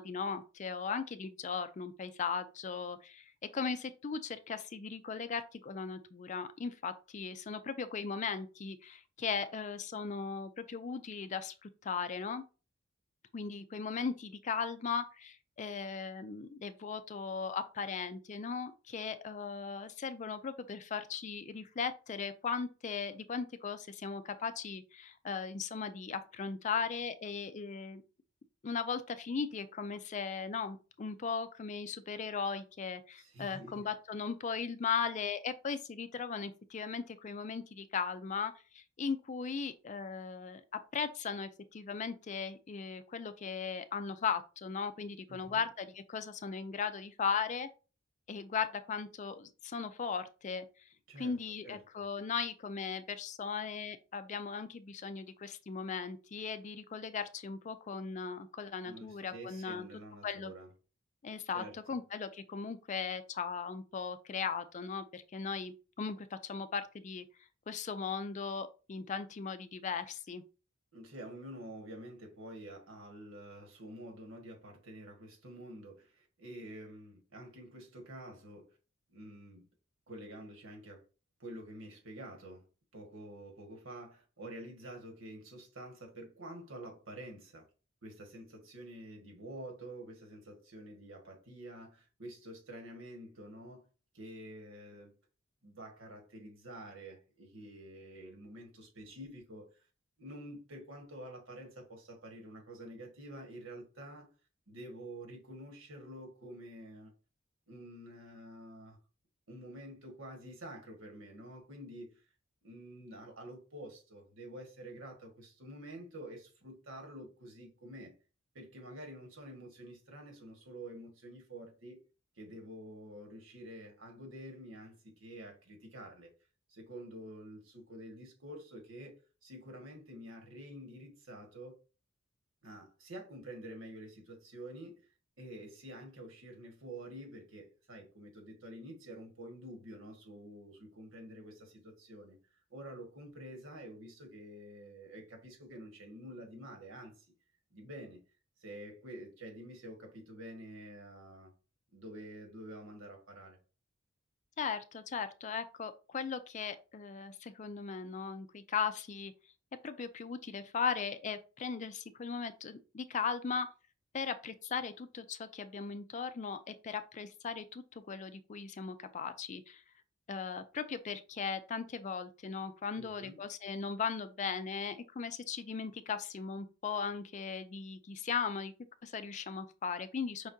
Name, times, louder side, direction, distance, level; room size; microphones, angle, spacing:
voice 1, 0.0-12.4 13.3-28.0 28.6-47.7 48.3-50.7 51.2-59.9 60.2-60.5 61.2-67.3 67.7-70.4 154.6-159.3 159.8-163.7 164.1-169.8 170.3-178.7 179.0-180.5, left 5 dB, 35° left, 0.4 m, -38 dB
voice 2, 33.2-33.8 45.3-45.6 51.1-51.4 51.6-52.0 58.8-60.7 61.5-61.8 70.9-78.8 79.1-79.7 80.1-81.0 81.4-82.7 82.9-87.6 88.0-93.9 94.1-95.1 95.6-99.9 100.2-104.3 104.7-107.1 107.7-109.0 109.5-112.2 112.6-118.1 118.5-122.0 122.4-126.3 126.7-129.2 129.4-131.8 132.6-135.0 135.4-142.4 142.7-147.2 147.7-148.2 148.6-151.5 151.9-153.6 173.0-173.4, right 1 dB, 75° right, 1.5 m, -48 dB
5.3 x 3.6 x 2.6 m
head